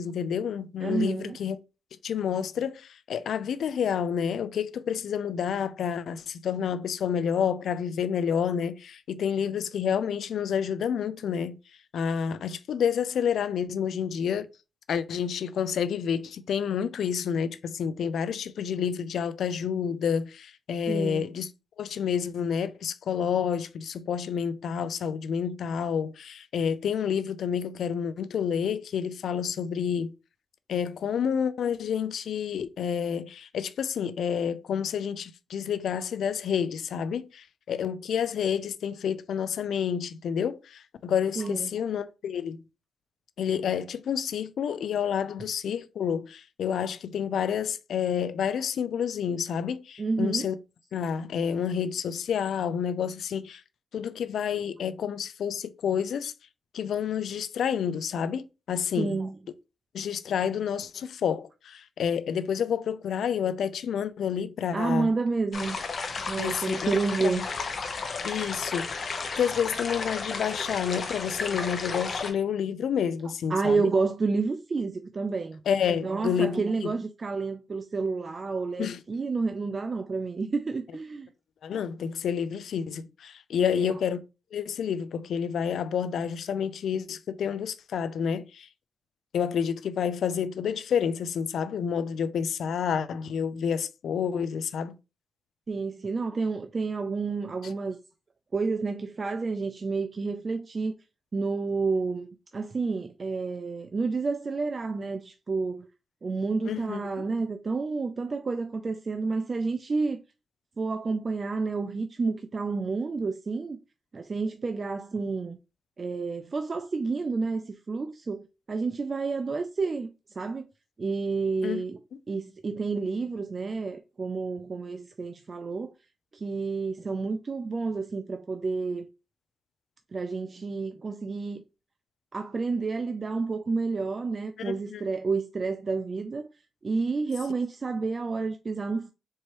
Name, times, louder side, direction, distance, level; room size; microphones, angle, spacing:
voice 1, 0.0-1.6 2.0-11.6 11.9-14.5 14.9-21.5 21.8-30.1 30.7-42.6 43.4-50.5 50.9-53.6 53.9-56.3 56.7-59.2 59.9-65.1 66.4-67.3 68.2-68.9 69.4-73.9 75.7-76.9 78.8-79.0 81.6-84.2 84.5-88.7 89.3-95.0 106.6-107.0 121.6-121.8 134.6-135.0, left 7 dB, 85° left, 0.3 m, -29 dB
voice 2, 0.8-1.4 20.9-21.3 41.4-41.7 50.0-50.5 59.0-59.4 64.7-65.8 66.3-67.4 73.5-75.6 75.9-81.3 83.6-84.0 95.7-98.0 98.5-100.9 101.3-105.9 106.2-110.2 110.8-113.8 114.1-115.6 116.0-120.7 121.0-122.0 122.3-125.9 126.3-129.1 130.1-131.6 132.3-136.5 136.8-139.1, right 4 dB, 40° right, 0.4 m, -30 dB
sound 1, 65.5-72.3, left 4 dB, 55° left, 0.8 m, -33 dB
4.4 x 3.1 x 3.0 m
cardioid pair, 100°, 0 cm